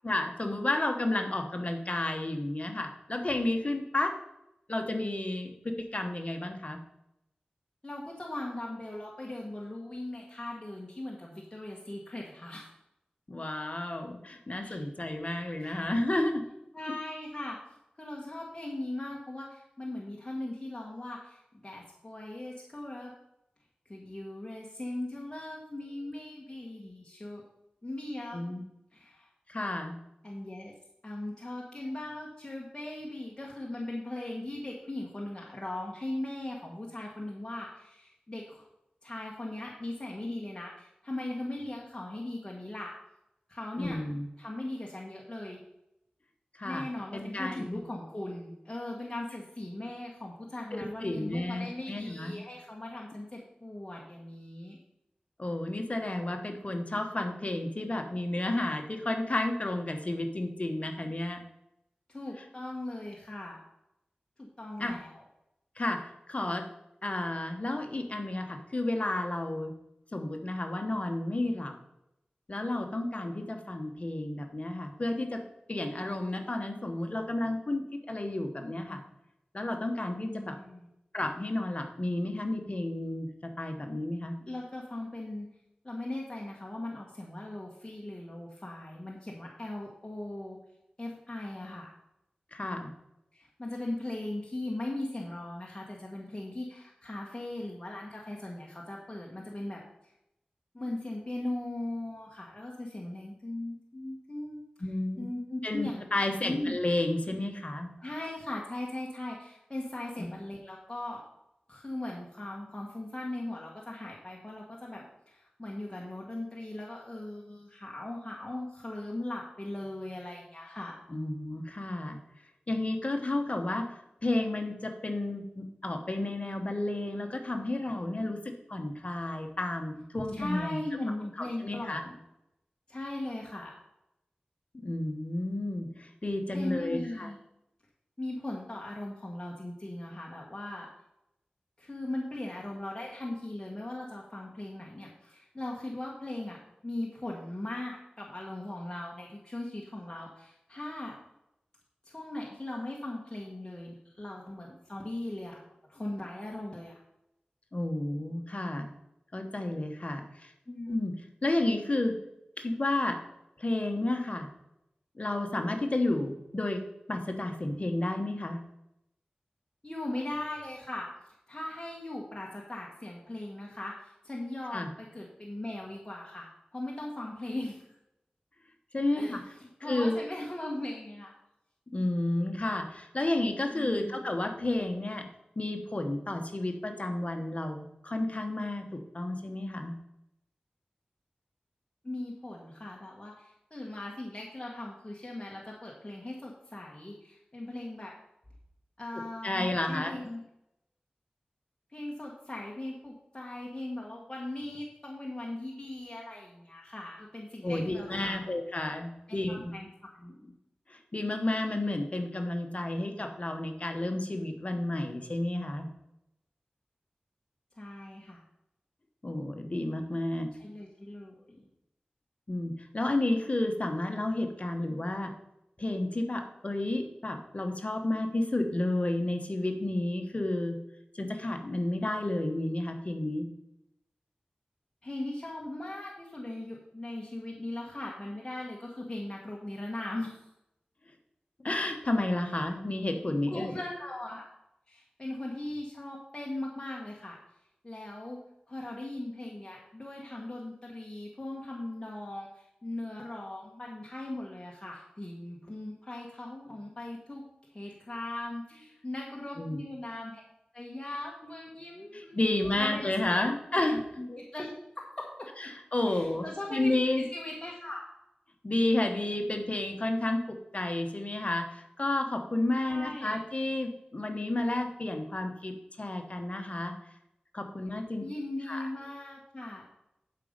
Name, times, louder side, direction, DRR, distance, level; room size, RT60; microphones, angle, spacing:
voice 1, 0.0-4.1 4.7-6.8 13.3-16.4 16.9-17.0 28.3-28.6 29.5-30.0 43.8-44.3 46.5-46.9 47.1-47.8 50.7-52.4 55.4-61.4 64.8-64.9 65.8-66.0 66.3-66.6 67.0-69.7 70.1-71.7 72.5-75.4 75.7-79.0 79.5-80.6 81.1-84.3 92.5-92.9 104.8-105.2 105.6-107.9 110.2-110.3 121.1-122.2 122.7-123.8 124.2-130.8 131.4-132.0 134.7-137.3 157.7-158.9 159.3-160.5 160.9-161.1 161.4-162.2 162.6-163.2 163.6-164.5 165.1-166.8 167.1-168.6 174.7-174.9 178.9-179.4 179.8-180.2 181.9-185.3 185.6-189.9 199.4-200.2 207.6-209.7 210.9-215.9 219.2-220.5 222.5-225.3 225.8-230.7 231.1-233.5 241.6-243.8 259.6-259.8 262.1-264.0 265.7-266.5 266.7-267.2 268.6-276.9 277.5-278.3 278.7-278.9, left 2 dB, 45° left, 4 dB, 1.2 m, -31 dB
voice 2, 7.8-12.7 14.6-14.8 15.5-15.8 16.7-17.6 18.0-23.1 23.9-27.4 27.8-28.4 28.9-29.3 30.2-30.7 31.0-38.7 39.0-42.9 43.5-44.0 44.4-45.6 46.6-54.8 62.1-63.6 64.4-65.2 80.2-80.9 84.4-85.5 85.8-90.6 91.0-91.9 93.3-99.8 100.7-104.6 105.2-106.0 106.4-106.8 108.0-111.2 111.7-120.9 130.3-132.2 132.9-133.7 136.5-137.4 138.2-140.9 141.8-146.6 146.8-151.1 152.0-155.6 155.9-157.0 160.7-161.1 169.8-171.1 171.5-177.8 179.1-181.3 183.7-184.3 192.0-198.1 199.0-200.4 201.9-208.5 209.3-209.9 210.2-210.5 217.8-218.4 220.6-221.7 235.0-240.4 243.5-244.5 244.9-247.4 247.8-248.4 248.7-257.4 257.7-260.4 260.7-262.4 262.7-263.4 263.9-264.7 264.9-265.7 266.1-268.1 272.8-273.4 278.2-279.8, left 1 dB, 30° left, -2 dB, 1.4 m, -39 dB
11.0 x 5.3 x 5.2 m, 0.85 s
wide cardioid pair, 75°, 3 cm